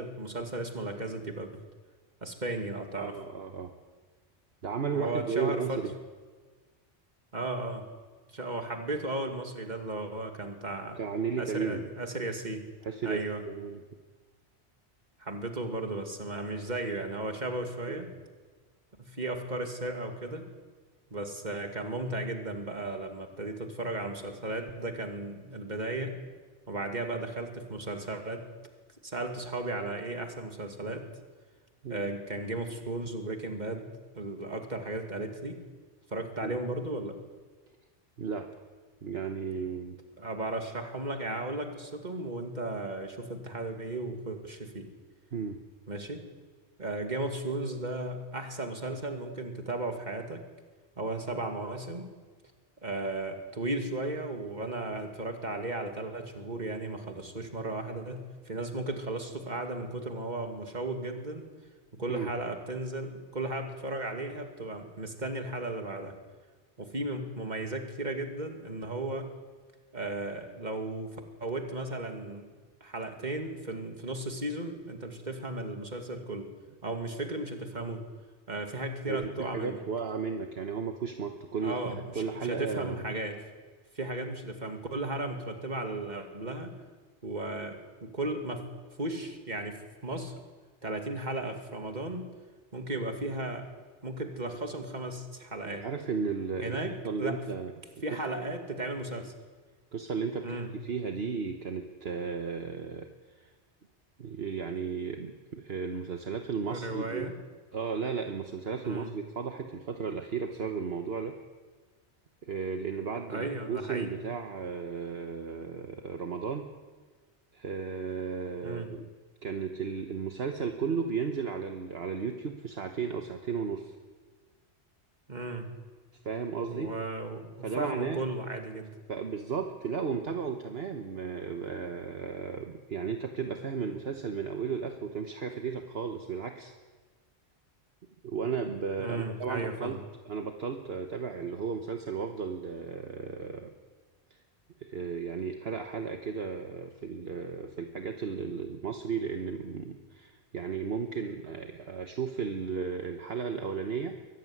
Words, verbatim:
مسلسل اسمه لا كازا دي بابل، اسباني لو اه تعرف. اه اه ده عمل هو واحد اتشهر مصري. فترة. اه اه ش- هو حبيته أول مصري ده اللي هو كان بتاع بتاع نيلي كريم. آسر آسر ياسين. آسر ياسين أيوه. أيوة. حبيته برضه بس ما مش زيه يعني، هو شبهه شوية في أفكار السرقة وكده. بس آه، كان ممتع جدا بقى لما ابتديت أتفرج على مسلسلات، ده كان البداية. وبعديها بقى دخلت في مسلسلات، سألت صحابي على إيه أحسن مسلسلات. مم. آه، كان جيم اوف ثرونز وبريكنج باد الأكتر حاجات اتقالت لي. اتفرجت عليهم مم. برضو ولا؟ لا يعني. أبقى أرشحهم لك يعني، أقول لك قصتهم وأنت شوف أنت حابب إيه وخش فيه. مم. ماشي. جيم اوف ثرونز ده أحسن مسلسل ممكن تتابعه في حياتك. هو سبع مواسم. آه، طويل شوية، وأنا اتفرجت عليه على ثلاث شهور، يعني ما خلصتوش مرة واحدة. في ناس ممكن تخلصه في قعدة من كتر ما هو مشوق جدا. وكل مم. حلقة بتنزل، كل حلقة بتتفرج عليها بتبقى مستني الحلقة اللي بعدها. وفي مم- مميزات كتيرة جدا إن هو آه، لو فوتت مثلا حلقتين في في نص السيزون انت مش هتفهم المسلسل كله. او مش فكرة مش هتفهمه. آه، في حاجات كتيرة في في هتقع حاجات منك. واقعة منك يعني، هو ما فيهوش مط كل اه مش كل مش هتفهم حلقة. حاجات. في حاجات مش هتفهم، كل حلقة مترتبة على اللي قبلها. و- وكل ما فيهوش يعني في مصر ثلاثين حلقة في رمضان ممكن يبقى فيها، ممكن تلخصهم خمس حلقات. عارف ان ال- القصة هناك اللي لا، انت في القصة حلقات تتعمل مسلسل. القصة اللي انت بتحكي امم فيها دي كانت آه، يعني المسلسلات المصري. الرواية. اه لا لا المسلسلات المصري امم اتفضحت الفترة الأخيرة بسبب الموضوع ده. آه، لأن بعد ايوه ده الموسم حقيقي. بتاع آه، رمضان آه، امم كانت ال- المسلسل كله بينزل على ال- على اليوتيوب في ساعتين أو ساعتين ونص. امم فاهم قصدي؟ و- فده وفاهمه معناه كله عادي جدا. بالظبط. لا ومتابعه تمام. آه، آه، يعني انت بتبقى فاهم المسلسل من اوله لاخره، وانت مفيش حاجه فاتتك خالص بالعكس. وانا ب... انا امم طبعا ايوه بطلت فاهم. انا بطلت اتابع اللي هو مسلسل وافضل آه، آه، يعني حلقه حلقه كده في ال- في الحاجات ال- المصري، لان يعني ممكن اشوف ال- الحلقه الاولانيه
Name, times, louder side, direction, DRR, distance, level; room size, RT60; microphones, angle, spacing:
voice 1, 0.0-1.6 2.2-3.2 4.9-5.8 7.3-7.8 8.3-11.0 11.4-12.6 13.0-13.4 15.2-18.1 19.0-20.5 21.1-26.1 26.7-28.5 29.0-31.1 31.9-35.6 36.1-37.2 40.2-44.9 45.9-46.2 46.8-50.4 51.0-52.1 52.8-61.5 61.9-66.1 66.8-69.3 69.9-72.5 72.8-76.5 76.8-78.0 78.5-79.8 81.6-83.4 83.9-86.7 87.2-88.6 89.0-90.3 90.8-92.3 92.7-93.7 94.0-95.9 96.6-97.4 98.0-99.3 100.4-100.7 106.7-107.3 108.8-109.1 113.3-114.1 118.6-118.9 125.3-125.7 126.7-128.9 139.0-140.0, right 2 dB, 40° right, 4 dB, 2.5 m, -35 dB
voice 2, 3.0-3.7 4.6-5.9 11.0-11.9 12.8-13.8 17.9-18.0 31.8-32.1 36.4-36.6 38.2-38.5 39.0-40.0 45.3-45.6 62.1-62.3 79.1-83.1 95.6-96.8 97.0-98.2 99.9-103.1 103.4-103.5 104.2-107.3 107.7-111.4 112.4-116.7 117.5-119.1 119.4-123.9 126.2-126.9 127.6-128.2 129.1-136.7 138.2-140.0 140.2-143.7 144.8-154.2, right 6 dB, 60° right, 5 dB, 1.4 m, -34 dB
23.0 x 14.0 x 9.8 m, 1.4 s
omnidirectional pair, 1.2 m